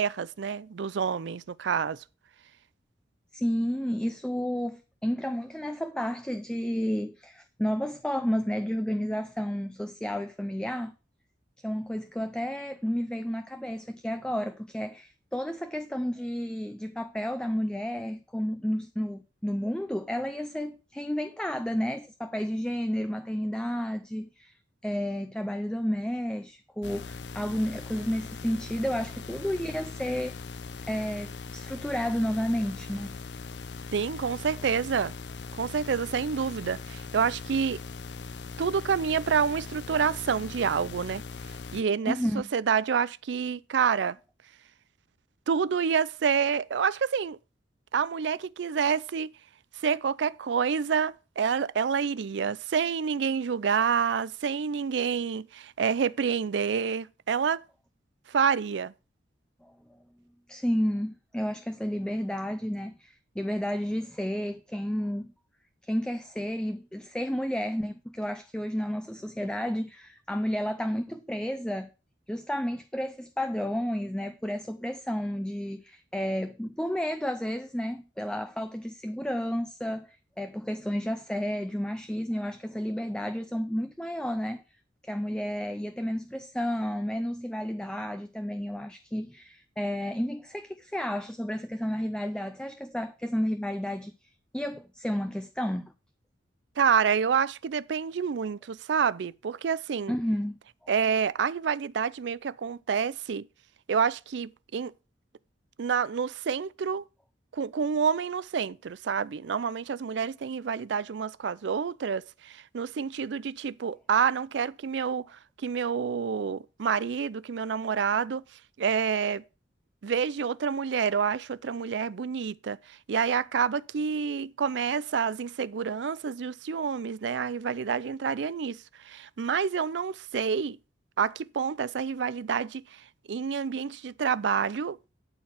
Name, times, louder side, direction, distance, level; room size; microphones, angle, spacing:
voice 1, 0.0-2.0 33.9-35.1 35.5-37.8 38.6-41.2 41.7-44.2 45.5-47.4 47.9-49.3 49.8-57.6 58.3-58.9 96.8-100.1 100.9-103.5 103.9-104.9 105.8-107.0 107.5-115.2 115.6-118.4 118.8-119.4 120.0-122.8 123.1-130.8 131.2-132.8 133.3-135.0, right 6 dB, 75° right, 0.4 m, -28 dB
voice 2, 3.3-10.9 11.6-24.5 24.8-30.4 30.9-33.1 42.1-42.5 59.6-60.0 60.5-65.3 65.8-71.9 72.3-84.6 85.0-94.1 94.5-95.9 100.1-100.5, equal, 5° left, 0.5 m, -31 dB
sound 1, 26.8-41.8, left 4 dB, 70° left, 0.6 m, -40 dB
12.0 x 4.6 x 5.6 m
head